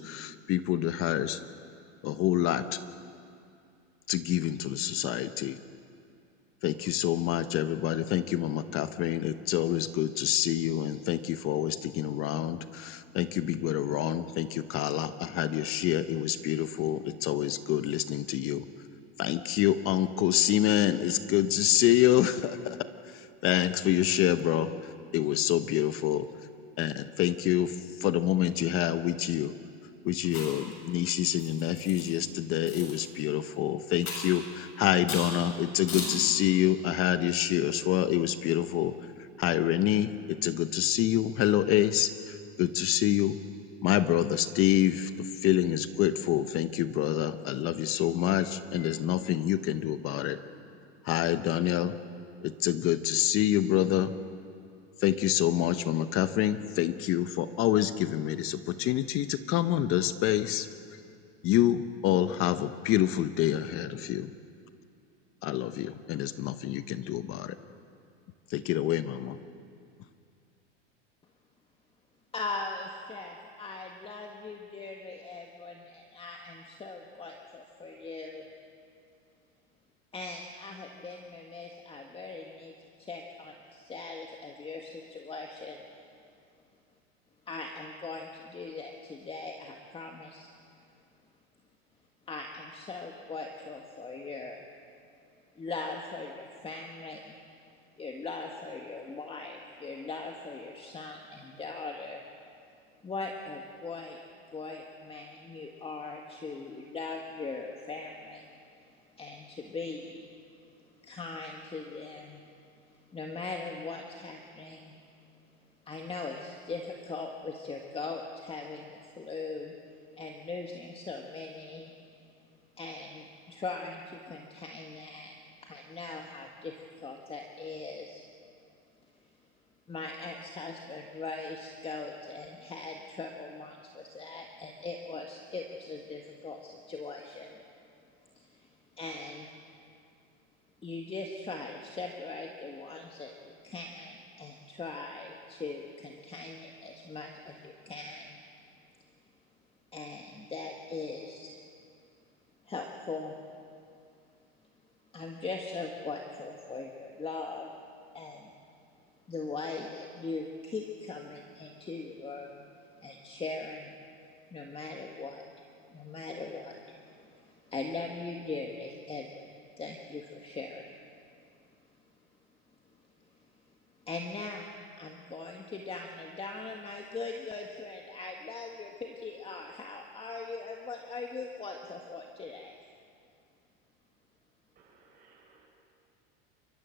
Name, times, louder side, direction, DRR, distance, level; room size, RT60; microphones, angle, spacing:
voice 1, 0.0-1.4 2.0-2.8 4.1-5.6 6.6-18.6 19.2-22.8 23.1-26.3 26.8-29.5 30.0-38.9 39.4-43.4 43.8-50.4 51.0-51.9 52.4-54.1 55.0-60.7 61.4-64.3 65.4-67.6 68.5-69.4, left 13 dB, 45° left, 12 dB, 0.9 m, -27 dB
Chewing mastication, 30.2-30.7 31.4-32.0 32.7-32.9 34.0-34.4 35.1-35.3 35.9-36.2, left 3 dB, 80° left, 7.2 m, -36 dB
voice 2, 72.3-78.4 80.1-82.7 83.0-85.8 87.5-90.5 92.3-94.7 95.5-97.4 98.0-102.2 103.0-104.2 104.5-110.3 111.0-112.5 112.9-114.9 115.8-119.7 120.2-121.9 122.8-125.4 125.6-128.3 129.9-137.6 138.3-138.7 139.0-139.5 140.8-148.4 149.9-151.6 152.6-153.3 155.1-157.7 158.1-158.5 159.3-164.0 164.5-165.4 165.9-170.9 174.0-174.6 174.9-182.7, left 3 dB, 20° left, 2 dB, 1.7 m, -40 dB
voice 3, 184.8-185.6, right 4 dB, 30° right, -4 dB, 7.0 m, -61 dB
29.0 x 14.0 x 7.8 m, 2.4 s
hypercardioid pair, 110°, 31 cm